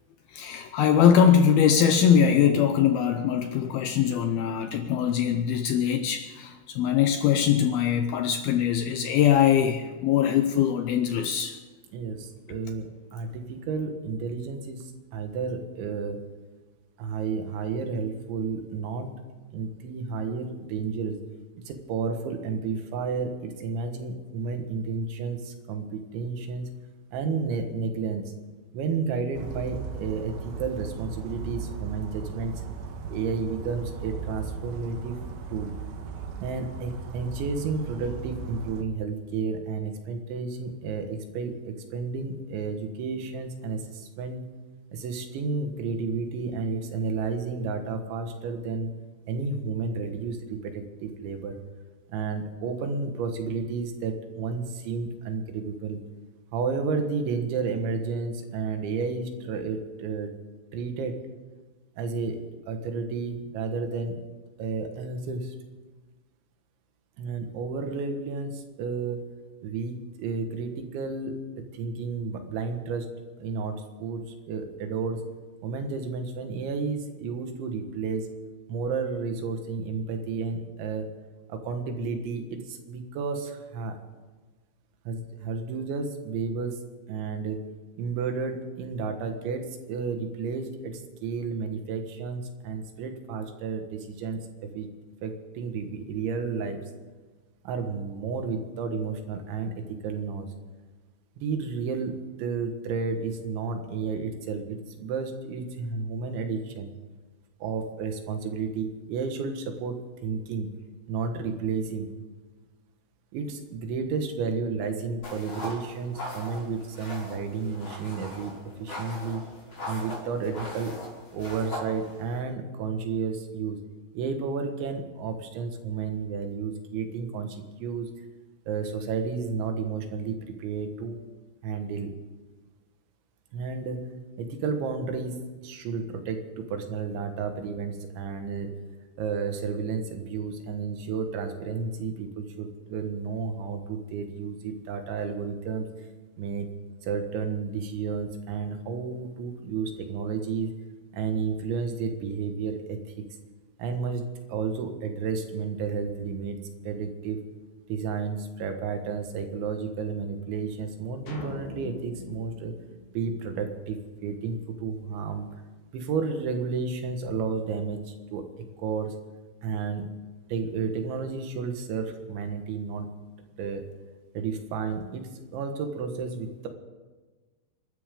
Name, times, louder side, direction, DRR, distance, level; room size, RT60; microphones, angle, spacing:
voice 1, 0.3-11.6, left 8 dB, 80° left, 7 dB, 2.3 m, -22 dB
voice 2, 11.9-16.2 17.0-19.2 19.5-21.2 21.7-26.7 27.1-28.3 28.7-32.6 33.1-35.2 35.5-35.8 36.4-44.4 44.9-48.9 49.3-51.6 52.1-56.0 56.5-60.3 60.7-61.2 62.0-64.2 64.6-65.6 67.2-69.3 69.6-71.5 71.7-73.1 73.4-75.2 75.6-78.3 78.7-81.1 81.5-84.0 85.1-86.8 87.1-87.6 88.0-94.9 95.2-96.8 97.7-100.5 101.4-106.9 107.6-110.7 111.1-112.1 113.3-119.5 119.9-121.0 121.3-123.8 124.1-128.1 128.7-131.2 131.6-132.1 133.5-134.1 134.4-138.7 139.2-145.9 146.4-146.7 147.0-150.7 151.1-153.3 153.8-156.6 156.8-157.4 157.9-162.7 163.1-165.5 165.9-168.5 168.8-169.2 169.6-170.1 170.5-173.1 173.6-173.9 174.4-176.7, right 5 dB, 90° right, 6 dB, 3.9 m, -32 dB
Bird vocalization bird call bird song, 29.3-38.8, right 6 dB, 65° right, 2.7 m, -37 dB
sound 1, 115.2-122.4, left 1 dB, 30° left, 6.1 m, -40 dB
sound 2, 161.3-163.8, left 3 dB, 55° left, 4.1 m, -43 dB
29.0 x 13.0 x 3.7 m, 1.3 s
omnidirectional pair, 5.1 m